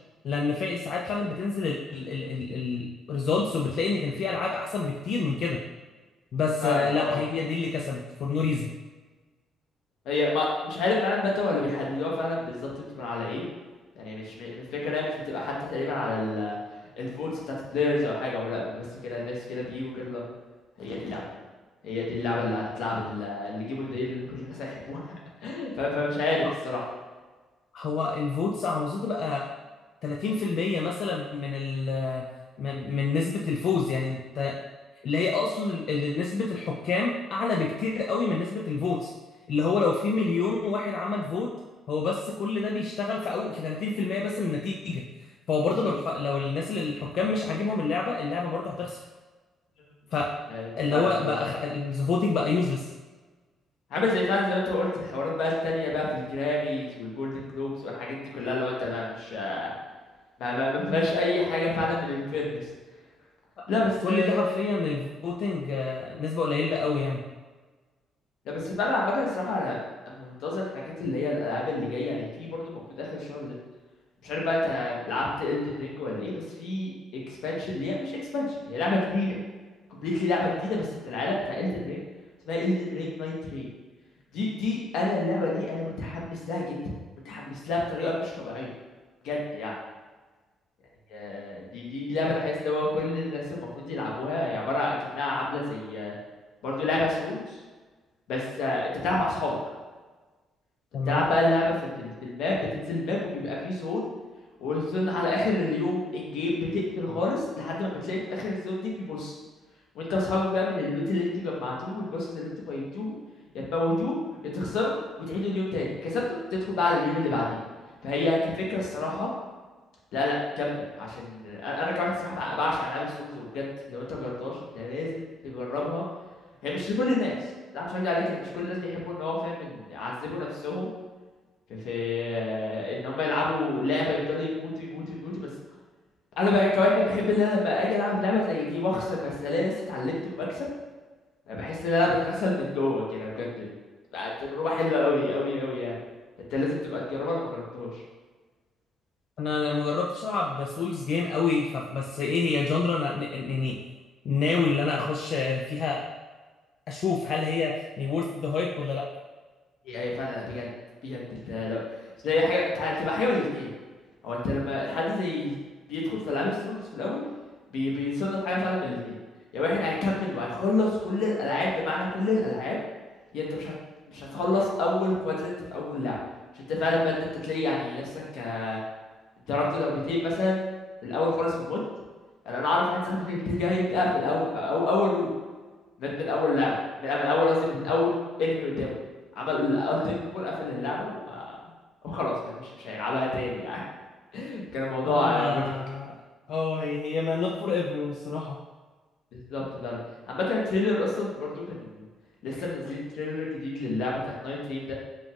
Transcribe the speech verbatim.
لأن في ساعات فعلًا بتنزل ال ال ال الresults وبتلاقي إن كان في ألعاب أحسن بكتير من كده، بس فعلًا لأ آه. هي دي اللي كسبت for no reason. هي ما مش عارف فعلًا ده والّا بيحددوها فعلًا بالضبط بتكون على إيه، يعني مش الفكرة إن هي مش بتبقى حتى تقريبًا على ال الvotes بتاعة الplayers أو حاجة، ولأ بس كده الناس كده بييجوا كده اللي هو هي دي اللعبة، هي دي اللعبة اللي هتتلعب ال اللي يجيبوا الدليل اللي كل الناس هيحبوها ف فمش عارف أ الصراحة. هو الvotes على ما أظن بقى تلاتين في المِيّة مثلًا من ال من من نسبة الفوز، يعني أنت اللي هي أصلًا ال نسبة الحكام أعلى بكتير أوي من نسبة الvotes، اللي هو لو في مليون واحد عمل vote هو بس كل ده بيشتغل في أول في تلاتين في المِيّة بس من النتيجة، فهو برضه لو الح لو الناس اللي الحكام مش عاجبهم اللعبة، اللعبة برضه هتخسر. أيوه فاللي هو فاهمك بقى آه. خ الvoting بقى useless. عامل زي فعلًا زي ما أنت قُلت الحوارات بقى التانية بقى في الGrammys والGolden Globes والحاجات دي كلها اللي هو أنت ما مش ما ما ما فيهاش أي حاجة فعلًا من الfairness. لأ بس كل ده حرفيًا الvoting نسبة قليلة أوي يعني. لأ بس فعلًا عامةً الصراحة أنا منتظر الحاجات اللي هي الألعاب اللي جاية، يعني في برضه المفروض آخر الشهر ده مش عارف بقى أنت لعبت Elden Ring والّا إيه، بس في expansion ليها مش expansion هي لعبة كبيرة completely لعبة جديدة بس في العالم بتاع Elden Ring اسمها Elden Ring Night Rain دي دي أنا اللعبة دي أنا متحمس لها جدًا، متحمس لها بطريقة مش طبيعية بجد يعني. يعني دي دي دي لعبة باحس اللي هو كل الناس المفروض يلعبوها، هي عبارة عن أكنها عاملة زي برضه لعبة Souls بس أنت بتلعب مع أصحابك. بتلعب تمام. بقى اللعبة في ال في الmap بتنزل الmap وبيبقى في zone والzone على آخر اليوم الgame بتقفل خالص لحد ما بتلاقي في آخر الzone دي في boss وأنت وأصحابك بقى من الloot اللي أنتم جمعتوه والboss اللي أنتم فايتوه يا تموتوه يا تخسروا وتعيدوا اليوم تاني، كسبتوا تدخل بقى على اليوم اللي بعديه. فهي كفكرة الصراحة لا لأ جامدة عشان أنا أنا كواحد الصراحة باعشق ألعاب الSouls وبجد لو أنت مجربتهاش أنت لازم تجربها، هي مش لكل الناس، لا مش هاكدب عليك مش كل الناس بيحبوا إن هو فاهم يعذبوا نفسهم في في إن هم يلعبوا لعبة يفضلوا يموتوا يموتوا يموتوا، بس أنا بقى كواحد باحب إن أنا لما آجي ألعب لعبة زي دي وأخسر بس ألاقي نفسي اتعلمت وباكسب، باحس إن أنا باتغسل من جوه كده بجد، بقت تجربة حلوة أوي أوي أوي يعني، أنت لازم تبقى تجربها لو مجربتهاش. أنا ما جربتش ألعب Souls game أوي ف بس إيه هي genre أنا ن يعني ناوي إن أنا أخش فيها أشوف هل هي يعني worth the hype والّا لأ. هي هي فعلًا بجد بجد أنت لو أصل هي حاجة هتبقى حاجة من الاتنين، هو أنت لما حد زي بيدخل في ألعاب الSouls في الأول بي بيصنف حاجة فعلًا من الاتنين، يا واحد هيكمل وهيخلص كل الألعاب بمعنى كل الألعاب، يا أنت مش هت مش هتخلص أول quadrant في أول لعبة، عشان أنت فعلًا بقى أنت تلاقي يعني نفسك ضربت ضربتين مثلًا في الأول خالص ومُت، يعني أنا أعرف واحد صاحبي كان جاي يبدأ في الأول أو أول مات من أول لعبة من أول قصدي من أول enemy قدامه، عمل ultimate kill قفل اللعبة و وخلاص مش مش هيلعبها تاني يعني كان الموضوع مضحك. آه هي هي ما not forever الصراحة. بالضبط فعلًا، عامةً الtrailer أصلًا برضه كان لسه منزلين trailer جديد للعبة بتاعة Night Rain ده.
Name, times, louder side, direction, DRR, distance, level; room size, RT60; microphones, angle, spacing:
voice 1, 0.2-5.6 6.3-8.7 26.4-26.5 27.7-29.5 30.0-32.3 32.6-34.6 35.0-39.1 39.5-41.5 41.9-45.1 45.5-49.0 50.1-50.3 50.7-52.9 63.6-63.7 64.0-67.3 100.9-101.2 149.4-153.8 154.2-156.1 156.9-159.1 195.0-196.2 196.5-198.6, left 4 dB, 50° left, -1 dB, 0.3 m, -28 dB
voice 2, 6.6-7.2 10.0-13.4 14.0-16.6 16.9-20.2 20.8-21.3 21.8-25.1 25.4-26.8 50.5-51.4 53.9-59.7 60.4-62.7 63.7-64.5 68.4-69.8 70.1-73.6 74.2-79.4 79.9-82.0 82.5-83.7 84.3-86.7 87.2-88.7 89.2-89.8 91.1-96.1 96.6-97.6 98.3-99.6 101.0-104.1 104.6-109.3 109.9-113.2 113.7-114.2 114.5-114.9 115.3-117.6 118.0-119.3 120.1-126.0 126.6-127.3 127.7-130.9 131.8-135.5 136.4-140.7 141.5-143.7 144.1-146.0 146.5-148.0 159.8-160.7 161.0-161.8 162.2-163.7 164.2-165.6 165.9-167.2 167.7-169.1 169.5-172.8 173.3-173.7 174.1-176.2 176.5-178.8 179.5-180.6 181.0-181.8 182.4-185.3 186.0-188.1 188.4-188.9 189.4-191.6 192.0-193.8 194.3-195.6 199.3-200.0 200.3-202.0 202.4-204.9, left 2 dB, 85° left, -2 dB, 1.0 m, -28 dB
5.1 x 3.5 x 2.4 m, 1.3 s
cardioid pair, 165°, 0 cm